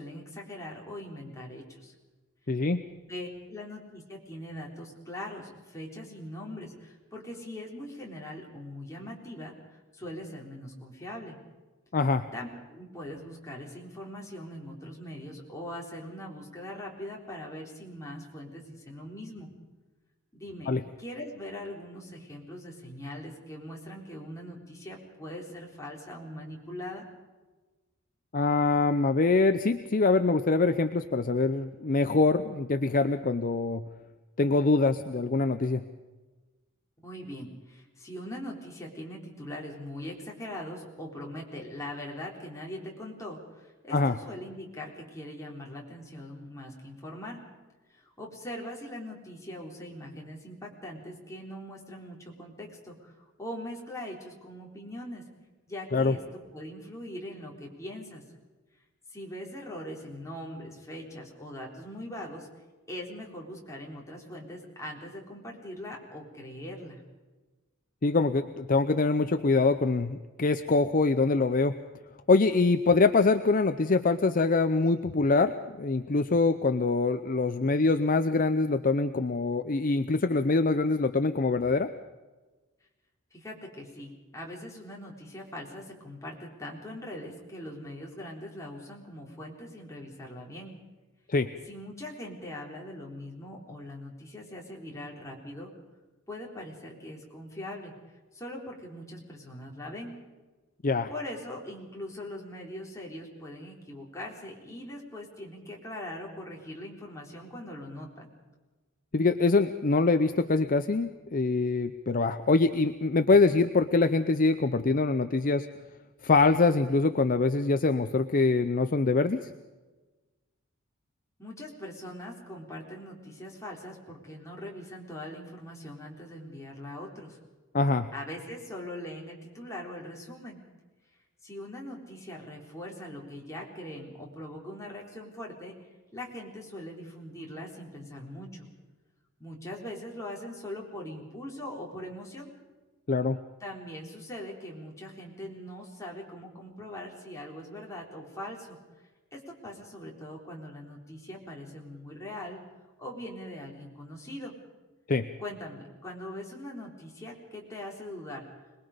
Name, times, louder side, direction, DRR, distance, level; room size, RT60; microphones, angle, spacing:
voice 1, 0.0-1.9 3.1-11.4 12.3-19.5 20.3-20.7 21.0-27.1 37.0-47.4 47.9-55.3 55.7-58.2 59.1-62.5 62.9-67.0 83.3-90.7 91.7-95.7 96.3-97.9 98.3-100.2 101.1-108.3 121.4-127.4 128.1-130.6 131.4-135.8 136.1-138.7 139.4-142.5 143.6-148.8 149.3-152.6 153.0-154.5 155.4-158.5, left 1 dB, 15° left, -2 dB, 3.9 m, -41 dB
voice 2, 2.5-2.8 11.9-12.3 20.7-20.8 28.3-33.8 34.4-35.8 43.9-44.2 55.9-56.1 68.0-71.7 72.3-81.9 91.3-91.5 100.8-101.1 109.1-115.7 116.2-119.5 127.7-128.1 143.1-143.4 155.1-155.3, left 3 dB, 40° left, 9 dB, 0.6 m, -24 dB
26.0 x 21.0 x 5.1 m, 1.2 s
head